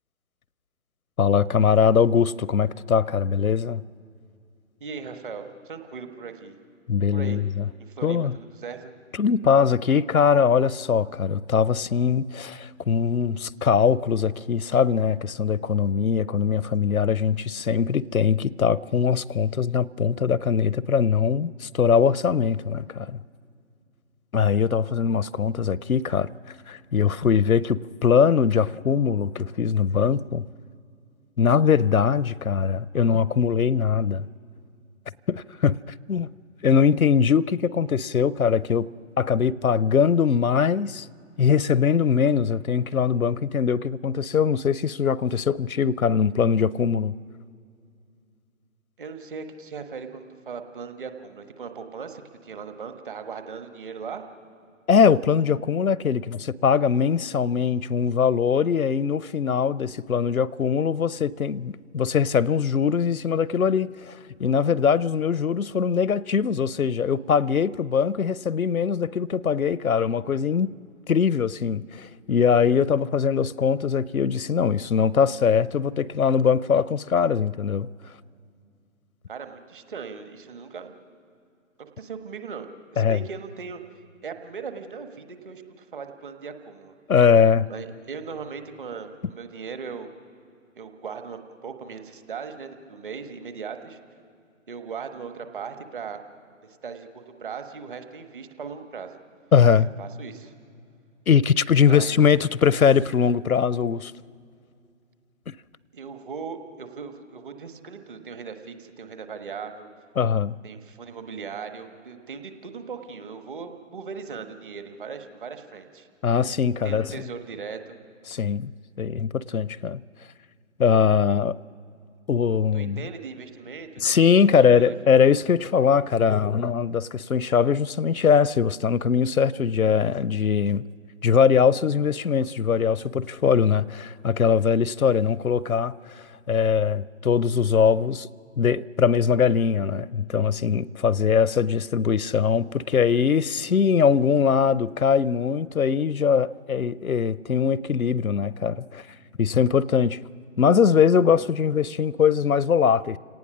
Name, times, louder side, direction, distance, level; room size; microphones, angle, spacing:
voice 1, 1.2-3.8 6.9-7.6 8.0-8.4 9.2-23.2 24.3-26.3 26.7-30.5 31.4-34.3 35.3-35.8 36.1-36.3 36.6-38.9 39.2-41.1 41.4-47.2 54.9-70.7 71.1-77.9 83.0-83.2 87.1-87.7 99.5-99.9 101.3-104.1 110.2-110.5 116.2-117.1 118.3-118.7 119.0-120.0 120.8-121.6 122.3-123.0 124.0-130.9 131.2-138.3 138.6-149.0 149.4-150.2 150.6-153.2, left 7 dB, 90° left, 0.6 m, -21 dB
voice 2, 4.8-6.5 7.1-7.4 7.9-8.9 49.0-54.2 79.3-81.0 81.8-83.8 84.2-86.9 87.7-90.1 90.8-94.0 94.7-96.2 96.6-99.2 100.0-100.5 101.9-102.2 105.9-109.9 110.6-116.1 116.8-118.0 122.7-124.3 124.7-124.9, right 5 dB, 40° right, 1.3 m, -38 dB
29.5 x 18.0 x 6.2 m
figure-of-eight pair, 145°, 41 cm